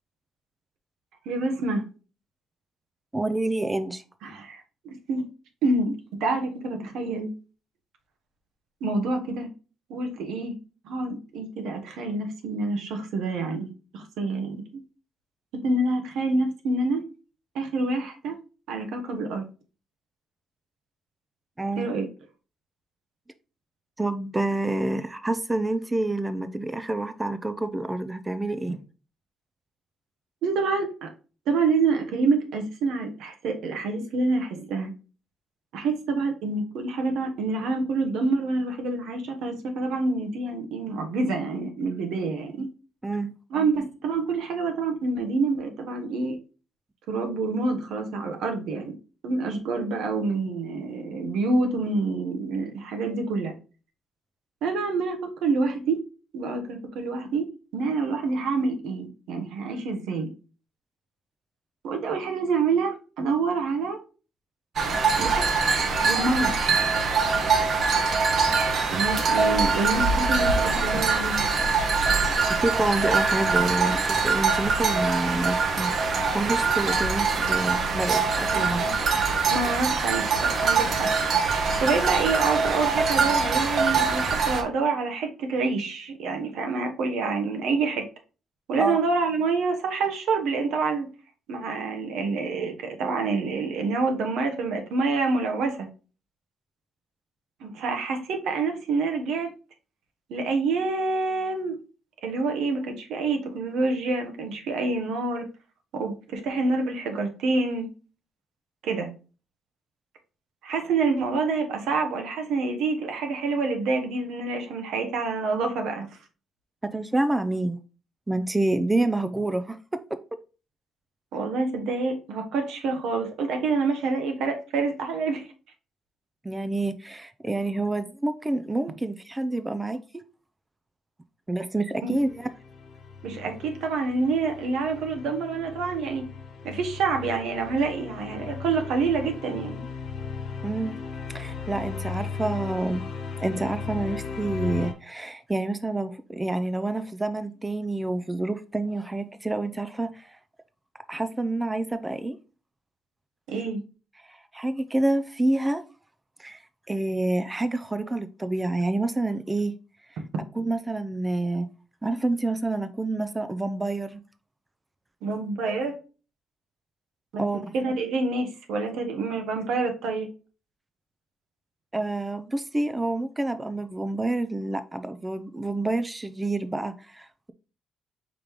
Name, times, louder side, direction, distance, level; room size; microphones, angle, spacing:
voice 1, 1.3-1.8 4.2-5.2 5.6-5.9 6.2-7.3 8.8-9.5 9.9-10.5 10.8-14.6 15.6-17.0 17.5-18.3 18.7-19.4 21.8-22.1 30.4-31.1 31.5-34.9 35.7-42.7 43.5-46.4 47.1-48.9 49.2-53.5 54.6-56.0 56.3-57.5 57.7-60.3 61.8-64.0 65.2-65.6 66.0-66.5 68.9-71.5 78.5-79.2 79.5-81.1 81.8-88.1 88.7-91.1 91.5-95.9 97.6-99.5 100.3-101.8 102.2-105.5 105.9-107.9 108.8-109.1 110.6-116.1 121.3-125.5 132.0-132.1 133.2-136.3 136.6-139.8 153.5-153.8 165.2-165.9 167.3-167.4 167.7-170.3, right 3 dB, 85° right, 1.0 m, -27 dB
voice 2, 3.1-4.0 21.6-21.9 24.0-28.8 43.0-43.3 72.6-78.8 88.8-89.0 116.9-117.8 118.3-119.8 126.4-130.0 131.5-132.5 140.6-141.0 141.3-143.0 143.4-150.4 151.1-152.4 154.3-155.8 156.4-156.6 156.9-159.7 160.6-161.7 162.0-164.2 167.4-167.7 171.9-177.5, right 2 dB, 15° right, 0.4 m, -28 dB
sound 1, 64.8-84.6, right 4 dB, 60° right, 0.9 m, -23 dB
sound 2, 132.1-144.9, left 5 dB, 75° left, 1.0 m, -37 dB
5.0 x 3.5 x 3.0 m
cardioid pair, 90°, 0 cm